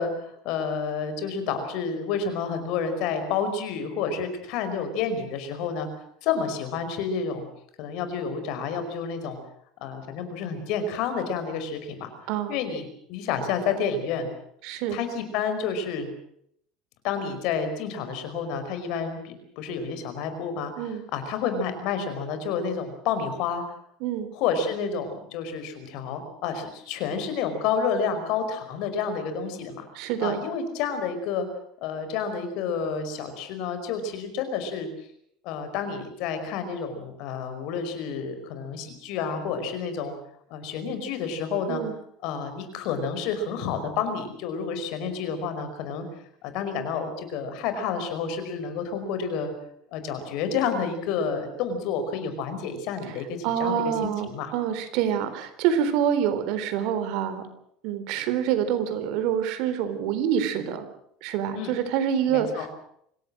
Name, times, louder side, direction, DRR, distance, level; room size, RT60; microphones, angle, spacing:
voice 1, 0.0-5.9 6.2-7.5 7.8-9.4 9.8-12.1 12.5-14.3 14.9-16.1 17.0-23.6 24.3-29.8 30.2-31.5 31.8-34.9 35.4-40.2 40.5-41.8 42.2-46.1 46.4-49.5 49.9-54.5 61.5-61.7 62.3-62.7, left 6 dB, 60° left, 9 dB, 5.4 m, -29 dB
voice 2, 12.3-12.6 14.6-15.0 20.8-21.0 24.0-24.3 29.9-30.4 41.7-41.9 53.4-57.4 57.8-60.8 61.2-62.7, right 9 dB, 60° right, 10 dB, 3.9 m, -26 dB
25.5 x 17.0 x 7.7 m, 0.70 s
cardioid pair, 160°, 0 cm